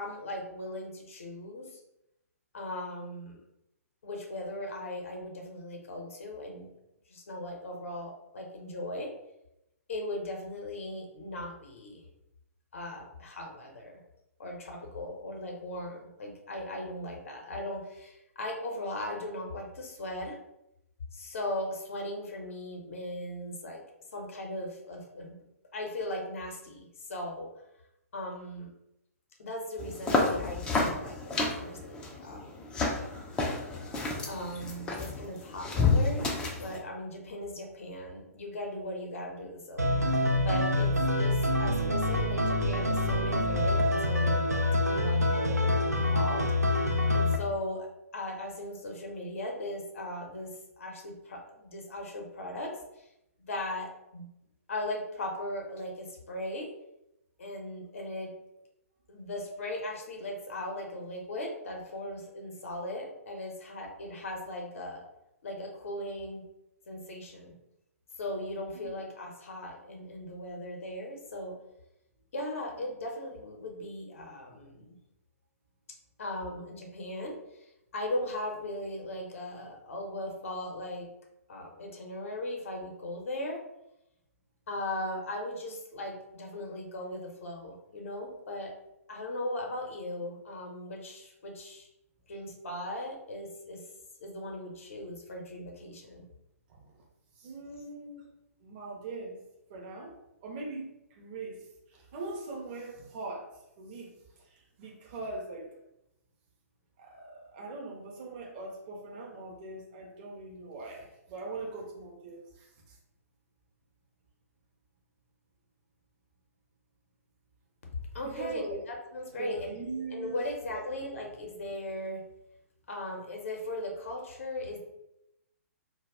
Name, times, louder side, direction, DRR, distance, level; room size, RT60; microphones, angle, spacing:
voice 1, 0.0-1.8 2.5-3.4 4.0-6.7 7.1-9.1 9.9-12.0 12.7-14.0 14.4-20.4 21.1-23.8 24.1-25.4 25.7-27.5 28.1-28.7 29.4-32.5 34.3-36.3 36.6-46.5 47.1-47.9 48.1-53.1 53.4-54.3 54.7-56.7 57.4-58.3 59.1-65.1 65.4-66.4 66.9-67.5 68.2-71.5 72.3-74.9 76.2-81.1 81.5-83.6 84.7-88.7 89.1-91.9 92.3-93.8 94.2-96.2 117.9-119.7 120.1-122.2 122.9-124.8, left 1 dB, 55° left, 1 dB, 0.6 m, -38 dB
sound 1, 29.8-36.8, left 3 dB, 10° left, 0.3 m, -30 dB
sound 2, 39.8-47.4, left 1 dB, 85° right, 0.4 m, -26 dB
voice 2, 97.3-98.2 98.6-99.4 99.7-100.1 100.4-105.7 107.0-113.0 118.2-118.8 119.4-120.4 120.7-120.8, right 3 dB, 35° right, -2 dB, 0.6 m, -41 dB
2.2 x 2.0 x 3.4 m, 0.86 s
figure-of-eight pair, 120°, 8 cm